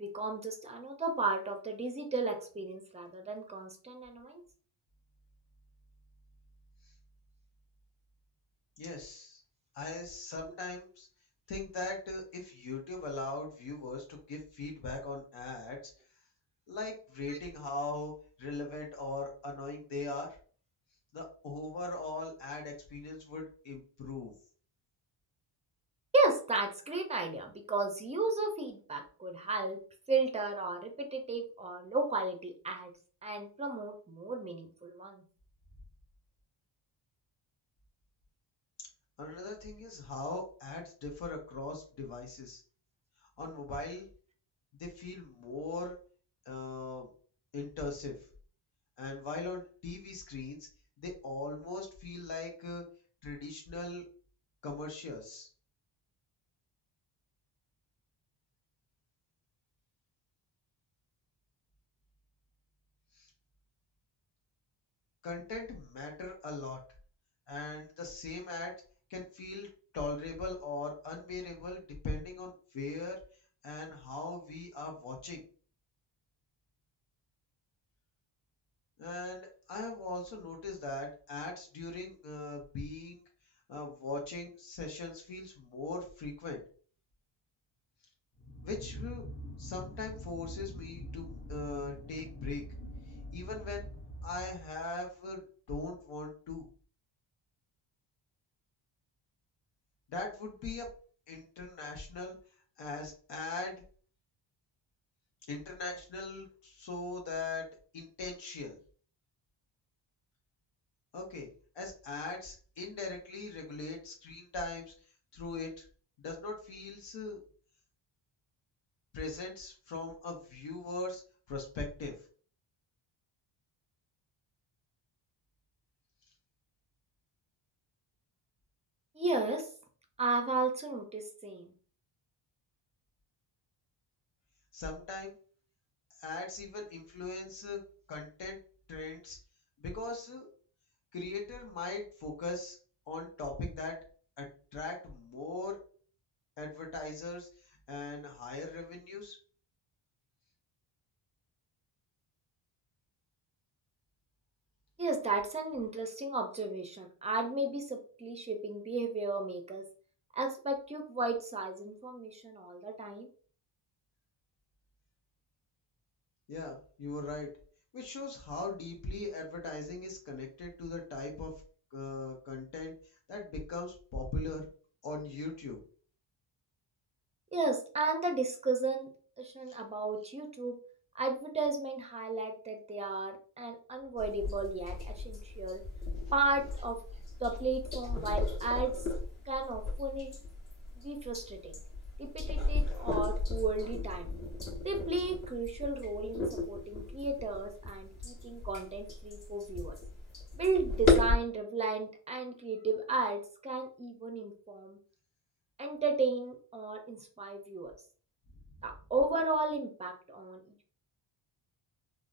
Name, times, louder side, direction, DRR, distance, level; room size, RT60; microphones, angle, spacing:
voice 1, 0.0-4.4 17.3-17.4 26.1-29.8 30.1-32.9 33.2-35.2 129.1-129.7 130.2-131.7 155.0-159.8 160.4-163.3 177.5-179.1 179.4-180.7 181.1-185.8 186.3-187.0 187.4-188.9 189.5-190.4 191.0-191.8 192.2-194.3 194.8-200.0 200.6-205.0 205.8-207.9 208.8-210.6, right 3 dB, 15° right, 4 dB, 0.5 m, -34 dB
voice 2, 8.8-9.4 9.7-11.1 11.5-15.8 16.7-18.1 18.4-20.4 21.1-24.3 39.2-42.6 43.4-44.1 44.8-46.0 46.5-47.1 47.5-48.2 49.0-50.7 51.0-52.8 53.2-54.0 54.6-55.5 63.1-63.3 65.2-66.8 67.5-68.7 69.1-69.7 69.9-73.2 73.6-75.4 79.0-83.2 83.7-86.6 88.6-89.2 89.6-92.6 93.3-93.9 94.2-96.7 100.1-100.9 101.3-102.4 102.8-103.8 105.5-107.7 107.9-108.8 111.1-111.5 111.7-114.9 115.3-115.9 116.2-117.4 119.1-121.2 121.5-122.2 134.7-135.3 136.2-137.8 138.1-138.6 138.9-139.4 139.8-140.5 141.1-142.8 143.1-144.0 144.4-145.8 146.6-149.4 166.5-167.5 167.9-171.5 171.9-172.9 173.3-174.7 175.0-175.8 179.7-179.8, left 3 dB, 65° left, 1 dB, 0.8 m, -40 dB
sound 1, 88.4-94.9, equal, 20° left, 0.7 m, -45 dB
sound 2, 184.2-201.4, left 3 dB, 40° left, 1.2 m, -35 dB
3.6 x 2.0 x 2.5 m, 0.42 s
cardioid pair, 110°, 48 cm